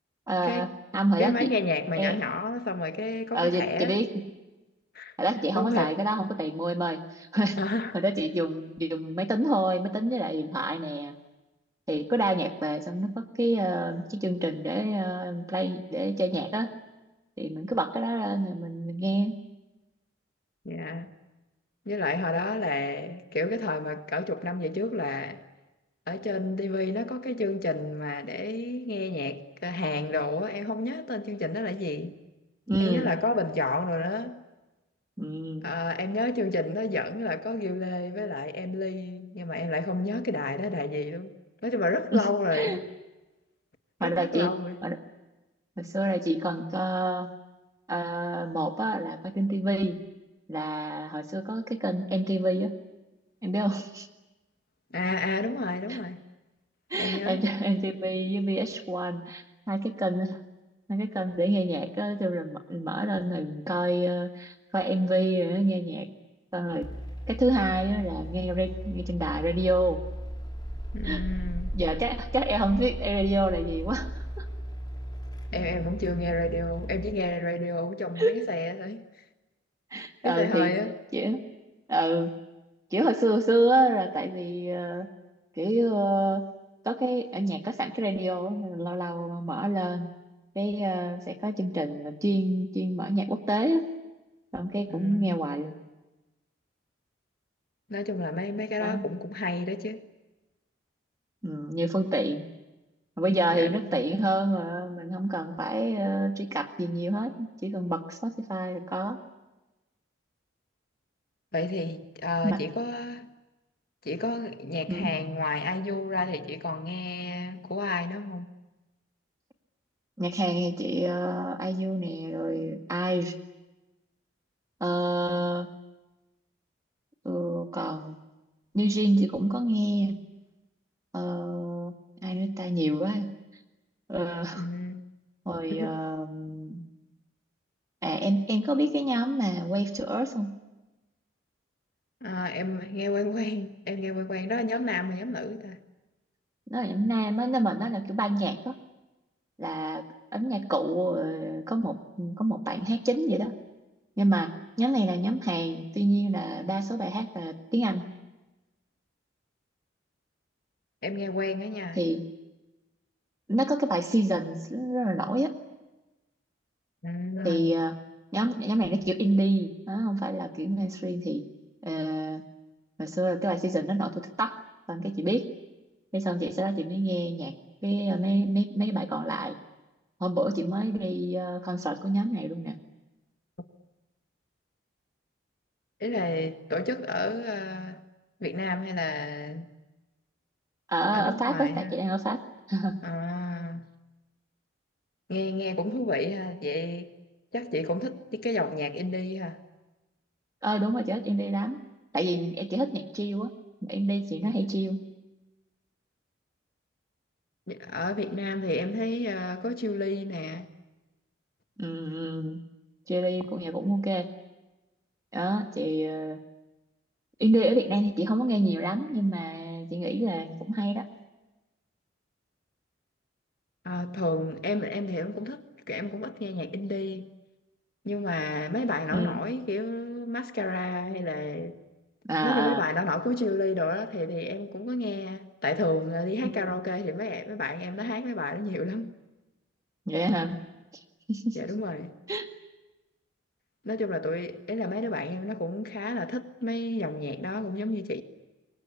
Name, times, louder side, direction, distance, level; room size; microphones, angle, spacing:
voice 1, 0.3-1.5 2.0-2.2 3.3-4.2 5.2-7.6 7.9-11.1 11.9-16.7 17.4-19.4 32.7-33.1 35.2-35.7 42.1-42.8 44.0-44.5 44.8-45.0 45.8-47.3 47.9-50.0 50.5-52.8 53.4-54.1 55.9-56.0 56.9-60.4 60.9-66.1 66.5-66.9 67.3-70.0 71.0-71.2 71.7-74.1 74.4-74.5 78.2-78.4 79.9-80.7 81.1-81.4 81.9-82.3 82.9-85.1 85.6-86.5 86.8-90.1 90.6-93.9 94.5-95.7 98.8-99.0 101.4-102.5 103.2-109.2 112.4-112.6 114.9-115.1 120.2-123.3 124.8-125.7 127.2-128.2 128.7-130.3 131.1-131.9 132.2-133.4 134.1-134.6 135.5-136.8 138.0-140.6 146.7-148.7 149.6-150.1 150.3-153.6 154.2-154.5 154.8-158.1 162.0-162.2 163.5-165.5 167.4-167.9 168.3-171.5 171.8-172.4 173.0-174.6 174.9-175.5 176.1-177.5 177.8-179.6 180.2-182.8 190.9-192.4 192.7-193.0 200.6-201.8 202.1-205.0 211.8-212.6 213.1-214.3 215.3-216.4 217.4-221.1 229.1-229.4 232.2-232.8 236.4-236.7 240.1-240.6 241.3-241.6 242.3-242.5, right 1 dB, 15° right, 2.0 m, -28 dB
voice 2, 1.2-4.0 4.9-5.2 5.5-5.9 7.6-8.0 20.6-21.1 21.8-25.4 26.1-32.1 32.8-34.4 35.6-41.4 41.6-42.8 44.0-44.8 54.9-56.2 57.0-57.5 70.9-71.7 75.5-79.0 80.2-80.9 94.9-95.4 97.9-100.1 103.5-104.0 111.5-113.3 114.0-118.5 134.5-135.0 135.7-136.0 142.2-145.8 161.0-162.0 167.0-167.8 186.0-188.0 188.4-189.7 191.1-191.9 193.0-193.9 195.3-197.1 197.5-199.6 207.7-210.7 223.8-227.3 228.0-231.8 232.4-239.1 241.5-242.1 243.8-248.2, left 2 dB, 50° left, 1.8 m, -30 dB
sound 1, 66.8-77.1, equal, 20° left, 4.1 m, -36 dB
29.0 x 24.0 x 8.4 m
head